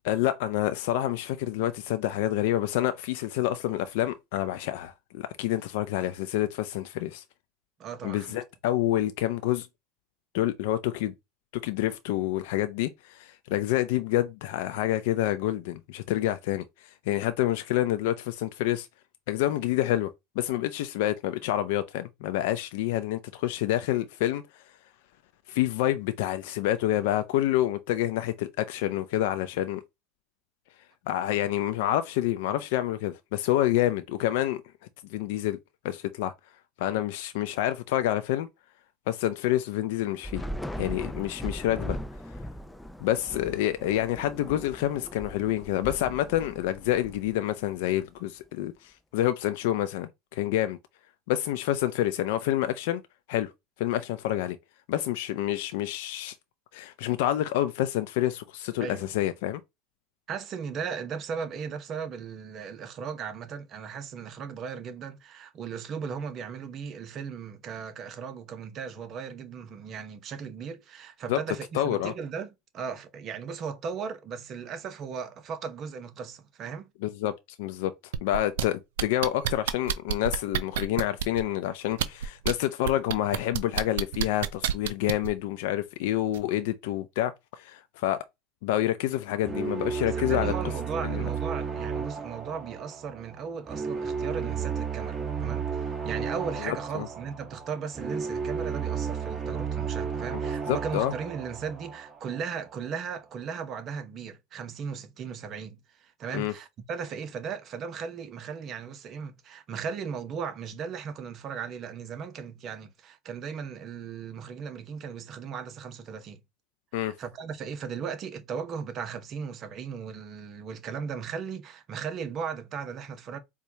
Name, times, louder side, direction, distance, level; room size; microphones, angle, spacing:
voice 1, 0.0-7.2 8.0-9.7 10.3-11.1 11.5-16.6 17.1-18.9 19.3-20.1 20.4-24.4 25.5-29.8 31.1-34.6 35.1-35.6 35.8-36.3 36.8-38.5 39.1-40.4 40.8-42.0 43.0-50.8 51.3-53.0 53.3-53.5 53.8-54.6 54.9-56.3 56.7-59.6 71.3-71.4 71.7-72.1 77.0-77.3 77.6-77.9 78.2-88.2 88.6-90.5 91.0-91.2 96.6-97.1 100.7-101.1 106.3-106.5 116.9-117.1, left 13 dB, 75° left, 0.4 m, -28 dB
voice 2, 7.8-8.4 58.8-59.1 60.3-76.9 90.0-116.4 117.0-123.4, right 6 dB, 45° right, 0.7 m, -37 dB
Thunder / Rain, 40.2-47.8, equal, 5° left, 0.4 m, -39 dB
banging light bulb against the mike, 78.1-78.6 79.0-81.4 81.9-82.5 82.9-85.3 86.3-86.4, right 10 dB, 80° right, 0.4 m, -28 dB
sound 1, 89.4-102.5, right 6 dB, 20° right, 1.6 m, -33 dB
4.4 x 2.3 x 2.7 m
hypercardioid pair, 100°, 0 cm